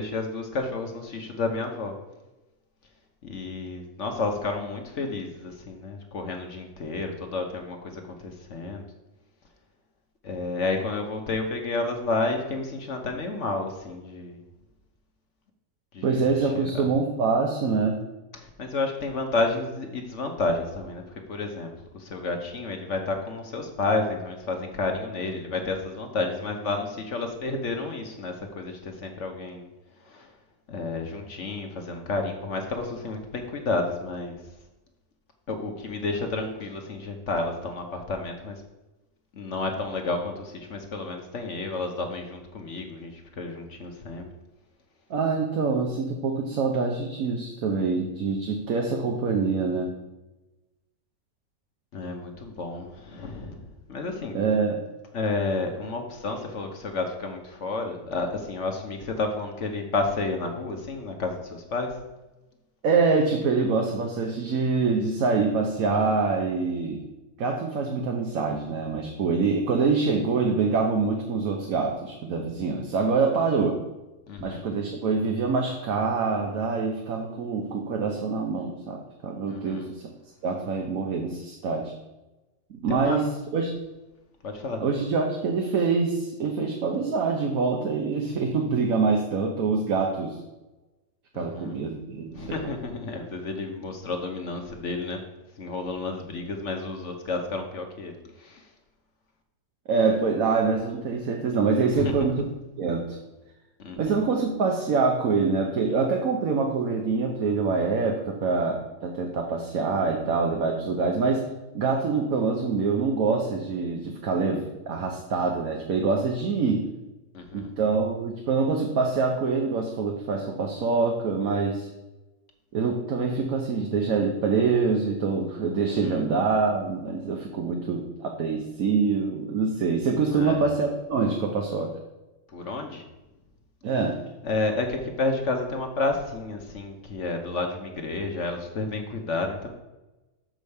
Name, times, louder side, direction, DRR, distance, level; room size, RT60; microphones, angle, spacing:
voice 1, 0.0-1.9 3.2-8.8 10.2-14.4 15.9-16.2 16.4-16.9 18.3-21.0 21.3-29.7 30.0-30.3 30.7-34.4 35.5-38.6 39.3-44.2 51.9-54.4 55.1-61.9 74.3-74.6 79.5-79.9 82.9-83.3 84.4-84.8 91.3-91.8 92.3-95.2 95.6-98.6 101.9-102.3 103.8-104.2 117.3-117.7 125.8-126.2 130.2-130.6 132.5-133.0 134.4-139.7, left 3 dB, 50° left, 4 dB, 1.0 m, -31 dB
voice 2, 16.0-18.0 45.1-49.9 54.3-54.8 62.8-67.0 67.4-73.8 74.4-80.1 80.4-81.9 82.7-83.7 84.8-90.4 91.3-92.7 99.9-102.5 102.8-103.2 104.0-111.4 111.7-116.8 117.5-121.9 122.7-131.9 133.8-134.2, right 4 dB, 60° right, 2 dB, 1.2 m, -25 dB
6.3 x 5.0 x 6.8 m, 1.0 s
omnidirectional pair, 1.8 m